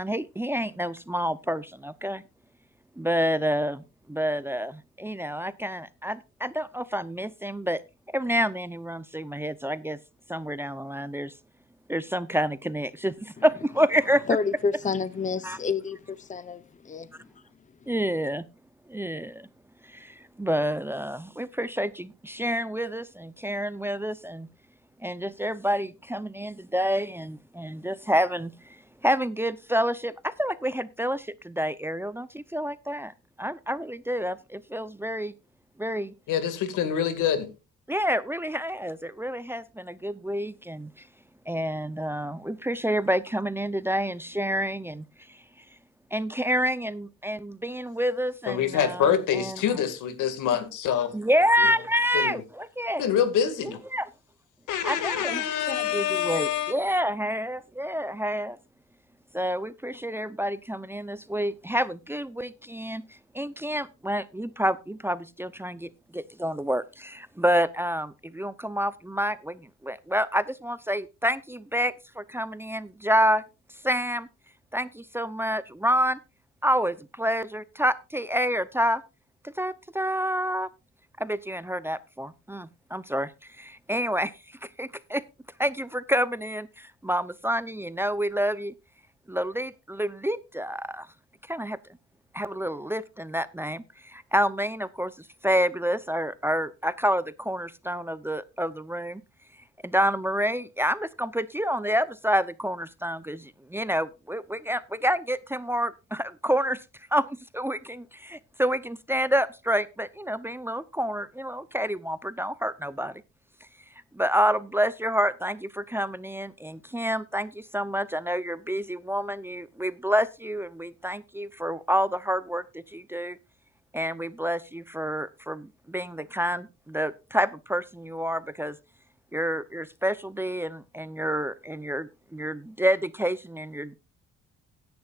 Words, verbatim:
He he ain't no small person, okay? But uh, but uh, you know, I kind of I I don't know if I miss him, but every now and then he runs through my head. So I guess somewhere down the line there's there's some kind of connection somewhere. thirty percent of miss, eighty percent of eh. Yeah, yeah. But uh, we appreciate you sharing with us and caring with us, and and just everybody coming in today and and just having having good fellowship. I feel like we had fellowship today, Ariel. Don't you feel like that? I I really do. I, it feels very very. Yeah, this week's been really good. Yeah, it really has. It really has been a good week, and and uh, we appreciate everybody coming in today and sharing and. And caring and, and being with us. And, and we've had uh, birthdays and, too this week, this month. So yeah, I know. Been, Look at been real busy. Yeah. I know it's been a busy week. Yeah, it has. Yeah, it has. So we appreciate everybody coming in this week. Have a good weekend. In camp, well, you probably you probably still trying to get get to going to work. But um, if you want to come off the mic, we can. Well, I just want to say thank you, Bex, for coming in. Josh, Sam. Thank you so much. Ron, always a pleasure. T A or Ta? Ta ta ta ta. I bet you ain't heard that before. Mm, I'm sorry. Anyway, thank you for coming in. Mama Sonia, you know we love you. Lolita, Lolita. I kind of have to have a little lift in that name. Almeen, of course, is fabulous. Our, our, I call her the cornerstone of the of the room. And Donna Marie, I'm just gonna put you on the other side of the cornerstone because you know we we got we got to get two more cornerstones so we can so we can stand up straight. But you know, being a little corner, you know, little cattywomper, don't hurt nobody. But Autumn, bless your heart. Thank you for coming in. And Kim, thank you so much. I know you're a busy woman. You we bless you and we thank you for all the hard work that you do. And we bless you for for being the kind the type of person you are because. Your your specialty and, and your and your your dedication and your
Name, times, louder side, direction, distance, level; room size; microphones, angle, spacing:
voice 1, 0.0-2.2 3.0-3.8 4.1-7.8 8.1-10.0 10.3-11.3 11.9-14.3 15.4-15.6 17.9-18.4 18.9-19.5 19.8-24.5 25.0-33.1 33.4-35.3 35.8-36.1 37.9-41.1 41.5-45.4 46.1-49.1 49.3-49.6 51.1-53.0 53.9-54.1 54.8-58.6 59.3-73.4 73.8-74.3 74.7-76.2 76.6-79.0 79.4-80.7 81.2-84.3 84.6-85.2 85.6-88.7 89.3-91.1 91.5-91.8 92.3-99.2 99.8-106.8 107.1-113.2 114.1-123.4 123.9-128.8 129.3-134.0, equal, 10° right, 0.7 m, -28 dB
voice 2, 14.3-17.1, left 5 dB, 25° left, 0.9 m, -29 dB
voice 3, 36.3-37.5 48.5-51.1 51.6-51.7 52.1-52.4 53.0-53.8 54.7-56.7, left 8 dB, 85° left, 2.2 m, -26 dB
16.0 x 10.5 x 2.5 m
cardioid pair, 90°, 30 cm